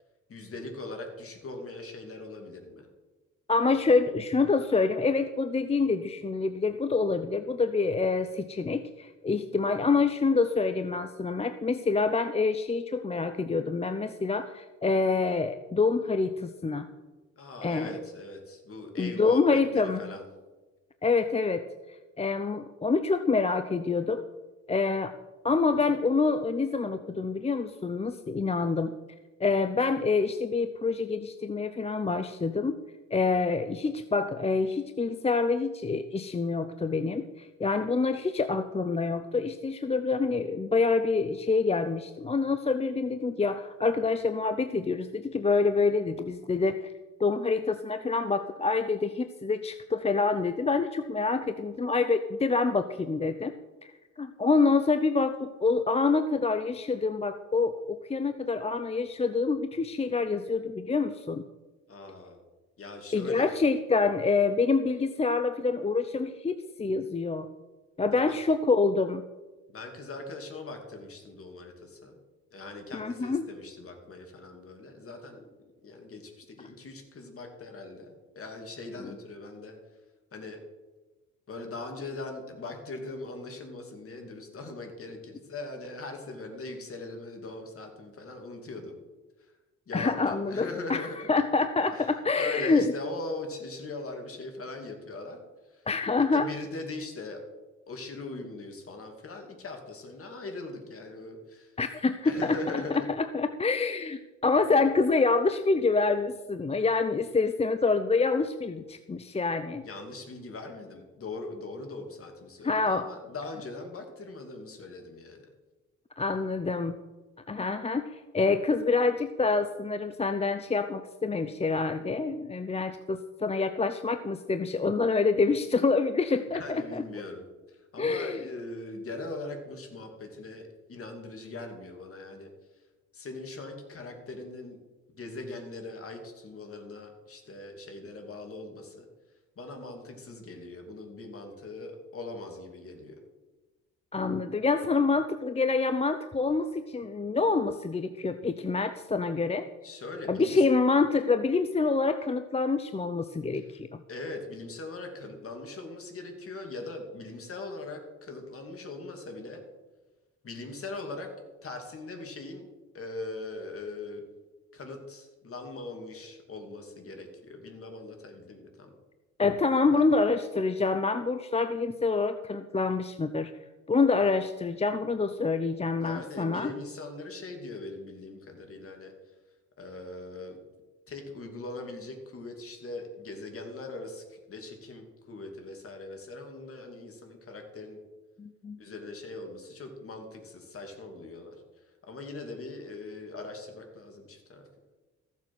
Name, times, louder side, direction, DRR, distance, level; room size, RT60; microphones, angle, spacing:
voice 1, 0.3-2.9 17.4-20.3 61.9-62.4 62.8-63.6 68.1-68.3 69.7-72.2 72.5-75.5 75.8-79.8 80.3-80.6 81.5-89.0 89.9-91.3 91.9-95.4 95.7-95.9 96.3-97.4 97.9-101.8 102.2-103.1 109.8-115.4 126.5-132.5 133.1-134.8 135.1-139.1 139.6-143.2 149.8-150.6 154.1-159.6 160.4-161.3 161.6-162.6 162.9-164.2 164.7-168.9 175.9-179.1 179.8-180.6 181.1-188.0 188.8-191.6 192.0-194.7, left 2 dB, 50° left, 4 dB, 2.9 m, -41 dB
voice 2, 3.5-16.9 17.6-17.9 19.0-20.1 21.0-21.6 22.2-24.3 24.7-25.1 25.4-28.9 29.4-32.8 33.1-46.9 47.2-53.5 53.8-61.4 63.1-67.5 68.0-69.2 72.9-73.4 89.9-92.9 95.9-96.5 101.8-102.8 103.2-109.8 112.6-113.1 116.2-117.0 117.5-127.0 128.0-128.4 144.1-149.7 150.3-154.0 169.4-173.5 173.9-176.7 188.4-188.8, left 4 dB, 20° left, 9 dB, 0.6 m, -26 dB
15.0 x 7.2 x 6.2 m, 1.2 s
cardioid pair, 90°, 30 cm